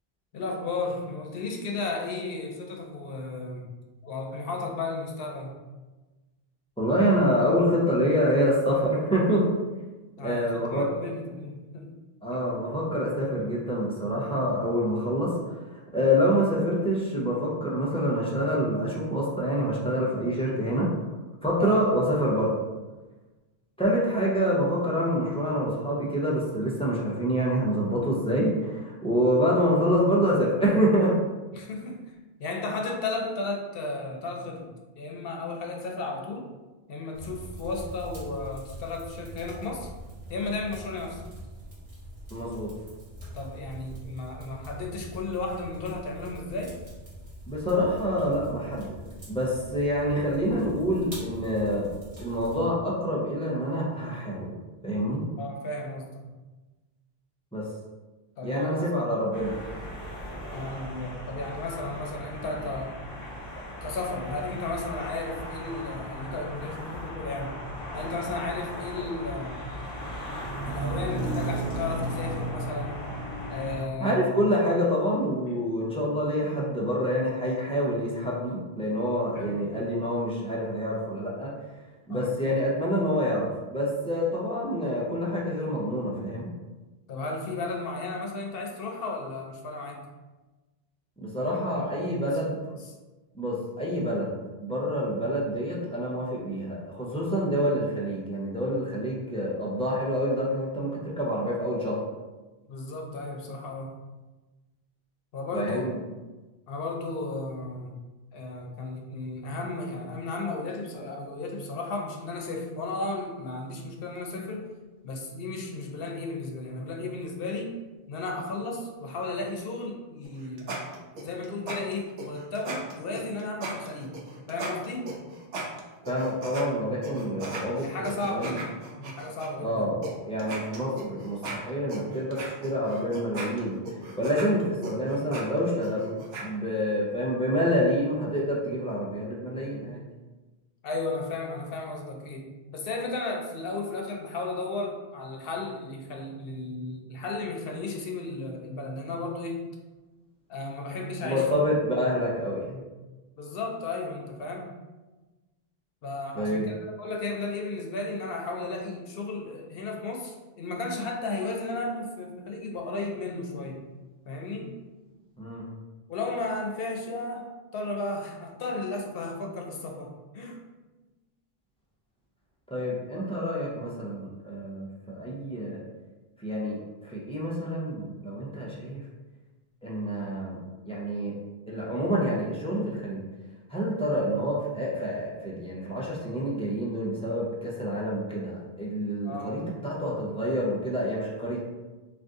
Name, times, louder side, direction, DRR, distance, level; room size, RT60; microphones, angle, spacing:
voice 1, 0.3-3.7 4.0-5.5 10.2-11.9 12.3-12.4 21.6-21.8 31.5-32.0 32.4-34.7 35.0-36.5 36.9-39.9 40.3-41.2 43.3-46.8 55.4-56.3 58.4-59.1 60.5-62.9 63.8-67.6 67.9-69.7 70.7-73.0 73.5-74.3 79.4-79.8 82.1-82.3 87.1-90.1 91.4-91.6 91.9-92.3 102.7-103.9 105.3-106.0 106.7-108.0 108.3-114.7 115.0-117.8 118.1-120.7 121.2-124.2 124.5-125.1 127.8-129.9 140.8-149.7 150.5-151.5 152.7-152.8 153.4-154.8 156.0-163.8 164.3-164.7 166.1-167.5 167.7-170.6 189.2-189.5, left 3 dB, 70° left, 1 dB, 0.7 m, -34 dB
voice 2, 6.8-9.4 10.2-10.9 12.2-15.6 15.9-20.9 21.4-22.5 23.8-31.2 42.3-42.7 47.5-49.0 49.3-51.9 52.2-55.2 57.5-57.7 58.4-59.6 74.0-81.7 82.1-86.5 91.2-92.6 93.3-102.0 105.5-106.0 126.1-127.9 128.2-128.6 129.6-136.1 136.4-140.0 151.2-152.7 156.3-156.7 165.4-165.6 172.7-175.8 176.4-179.0 179.8-180.6 180.9-181.3 181.7-183.2 183.7-191.6, equal, 10° left, -6 dB, 0.3 m, -27 dB
sound 1, 37.1-52.6, right 1 dB, 35° right, 1.0 m, -44 dB
sound 2, 59.3-73.8, right 1 dB, 35° left, 0.9 m, -36 dB
sound 3, 120.2-126.7 127.0-129.5 130.0-130.1 130.4-136.5, right 2 dB, 80° right, 0.8 m, -37 dB
2.6 x 2.4 x 3.5 m, 1.2 s
omnidirectional pair, 1.0 m